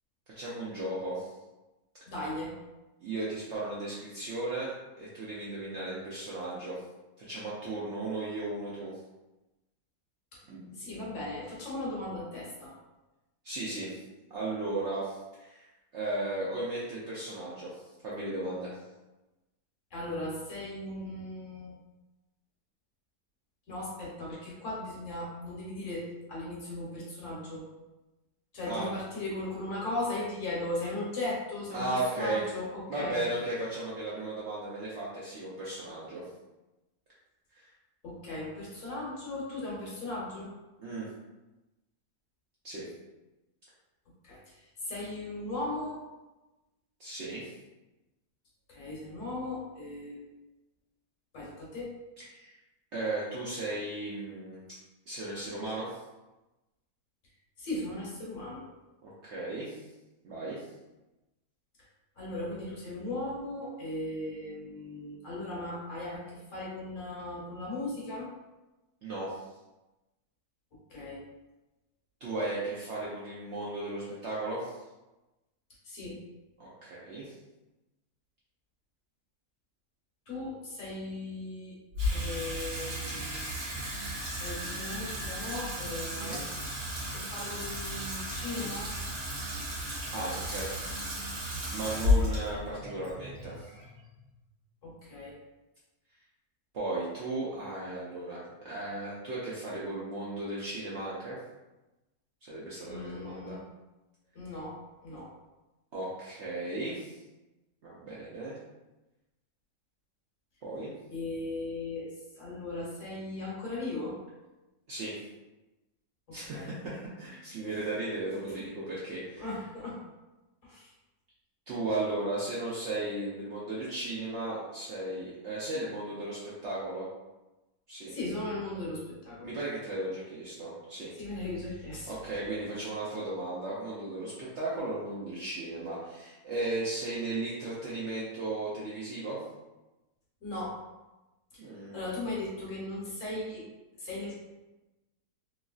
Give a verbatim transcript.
Facciamo un gioco. Dai, Io ti sparo una descrizione e tu devi indovinare il personaggio. Facciamo a turno, uno io, uno tu. Mm. sì, va bene, facciamo una domanda a testa. Sì, sì. Allora, eh, ho in mente il personaggio. Fammi le domande. Allora, sei un... No, aspetta, perché qua bisogna... non devi dire all'inizio che è un personaggio. Cioè, devi Ah, partire con, con una cosa, io ti chiedo, sei un oggetto, sei un ah, ok. personaggio? Va Ok, bene, ok, facciamo che la prima domanda me l'hai fatta e sì, un personaggio. ok, un personaggio, tu sei un personaggio? Mm, sì, Ok. Sei un uomo? sì. Ok, sei un uomo. eh, Vai, tocca a te. Eh, tu sei, mm, sei un essere umano? Sì, sono un essere umano. Ok, vai. Allora, quindi tu sei un uomo, ehm, allora ma hai a che fare con, eh, con la musica? No, Ok, tu hai a che fare con il mondo dello spettacolo? sì, Ok. tu sei, ehm, hai detto con la musica, no? Eh, hai a che fare con il cinema? Anche, ma non eh, particolarmente. Ok, Poi tu hai, allora, eh, tu hai a che fare col mondo del cinema anche? Sarebbe stata la mia Mm, domanda. no, no. Ok, va bene. Poi? E s- allora, sei ancora vivo? Sì. Ok. Mi viene da ridere, dopo ti dico perché. Tu allora, se non sei nel mondo del cinema, sei, eh, sei nel mondo dello spettacolo? Sì. Sì, sono nel mondo dello Mi spettacolo. pare che te l'avevo già chiesto. Sì. Sì, me l'hai già chiesto. Ok, quindi facciamo un'altra domanda. Mondo dello spettacolo, il mondo del cinema. Eh, sei nell'intrattenimento televisivo? No. Mm, Allora, tu mi hai detto che non sei, sei nel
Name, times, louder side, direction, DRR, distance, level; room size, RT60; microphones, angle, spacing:
voice 1, 0.4-1.3 3.0-6.8 7.2-8.9 10.5-10.6 13.4-14.0 14.3-15.7 15.9-17.7 18.0-18.7 28.7-28.9 31.7-32.4 32.9-36.2 37.5-37.7 40.8-41.1 42.6-42.8 47.0-47.5 52.3-52.5 52.9-54.6 55.1-56.0 59.0-59.8 60.2-60.6 69.0-69.4 72.2-74.8 76.6-77.3 86.1-86.4 90.1-90.8 91.7-93.7 96.7-98.4 98.6-101.4 102.5-103.6 105.9-107.2 107.8-108.5 110.6-110.9 114.9-115.2 116.3-119.5 121.7-127.1 127.9-128.2 129.4-131.1 132.0-139.4 141.6-142.0, right 2 dB, 65° right, -7 dB, 0.7 m, -35 dB
voice 2, 2.1-2.5 10.3-10.4 10.7-12.7 19.9-21.7 23.7-27.6 28.5-33.2 38.0-40.5 44.2-46.0 48.7-50.3 51.3-51.9 57.6-58.6 62.2-68.3 70.9-71.2 75.8-76.2 80.3-81.8 82.1-83.6 84.4-86.5 87.1-88.9 92.2-92.3 94.8-95.3 102.9-103.6 104.3-105.3 111.1-114.2 116.3-116.7 118.4-118.7 119.4-120.0 120.6-120.9 128.1-129.5 131.1-132.1 140.4-140.8 141.9-143.7 144.0-144.4, left 2 dB, 60° left, -5 dB, 1.0 m, -37 dB
Water tap faucet / Sink (filling or washing), 81.9-94.3, left 1 dB, 85° right, 1.4 m, -34 dB
3.0 x 2.5 x 2.3 m, 1.0 s
omnidirectional pair, 1.7 m